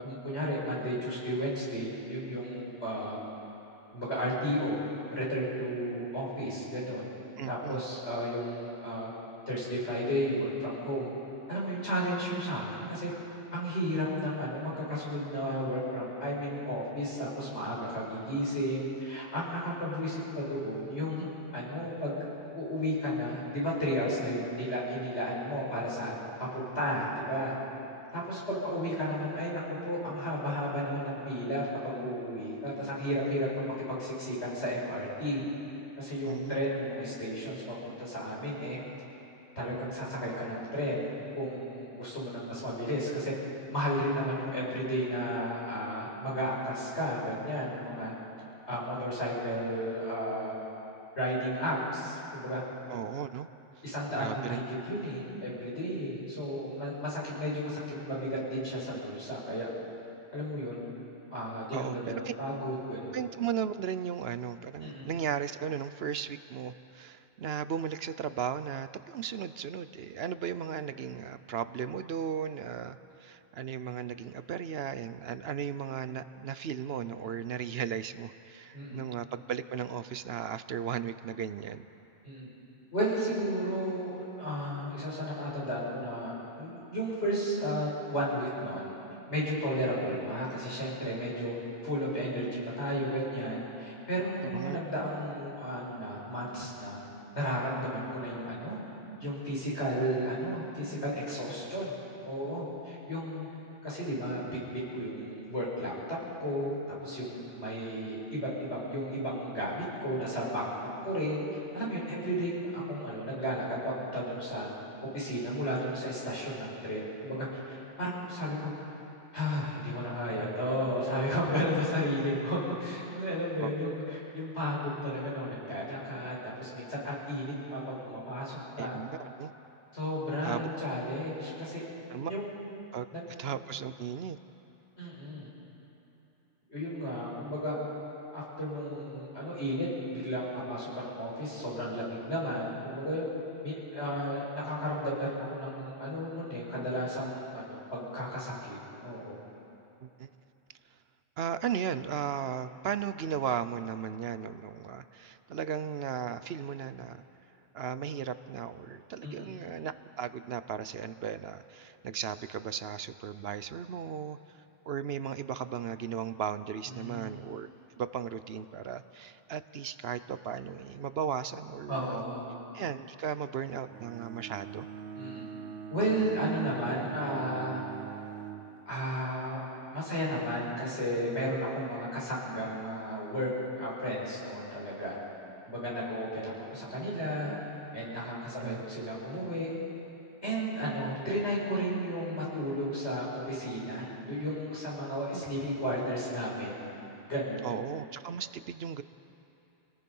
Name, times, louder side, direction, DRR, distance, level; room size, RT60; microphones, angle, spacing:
voice 1, 0.0-3.2 3.9-4.8 5.1-7.1 7.5-9.1 9.5-11.1 11.5-13.1 13.5-21.3 21.5-22.2 22.5-26.1 26.4-27.5 28.1-35.4 36.0-38.8 39.6-43.3 43.7-48.1 48.7-50.5 51.2-52.6 53.8-59.7 60.3-60.8 61.3-63.1 64.8-65.1 78.7-79.0 82.2-82.5 82.9-88.9 89.3-91.5 91.8-92.5 92.8-97.0 97.3-98.8 99.2-102.0 102.2-103.5 103.8-106.7 107.0-110.6 111.0-111.4 111.7-114.7 115.1-118.7 119.3-129.0 129.9-131.8 132.2-132.5 133.1-133.2 135.0-135.5 136.7-137.8 138.3-143.3 143.6-149.4 159.2-159.5 166.9-167.3 171.9-172.5 175.1-175.5 175.9-177.8 178.9-179.6 179.9-185.2 185.7-187.6 187.9-189.7 190.4-196.9 197.3-197.8, equal, 65° left, -6 dB, 6.4 m, -33 dB
voice 2, 7.4-7.8 36.3-36.6 52.9-53.5 54.1-54.6 61.7-62.3 63.1-81.9 94.4-94.8 123.6-123.7 128.8-129.5 130.4-130.7 132.1-132.3 132.9-133.1 133.4-134.4 150.0-150.3 151.4-157.2 157.7-164.4 164.9-167.7 168.0-172.2 172.7-174.9 188.6-188.8 195.3-195.5 197.6-199.0, right 8 dB, 60° right, 13 dB, 0.8 m, -36 dB
Bowed string instrument, 173.9-178.8, right 8 dB, 80° right, 1.1 m, -42 dB
29.0 x 18.5 x 5.5 m, 3.0 s
omnidirectional pair, 1.2 m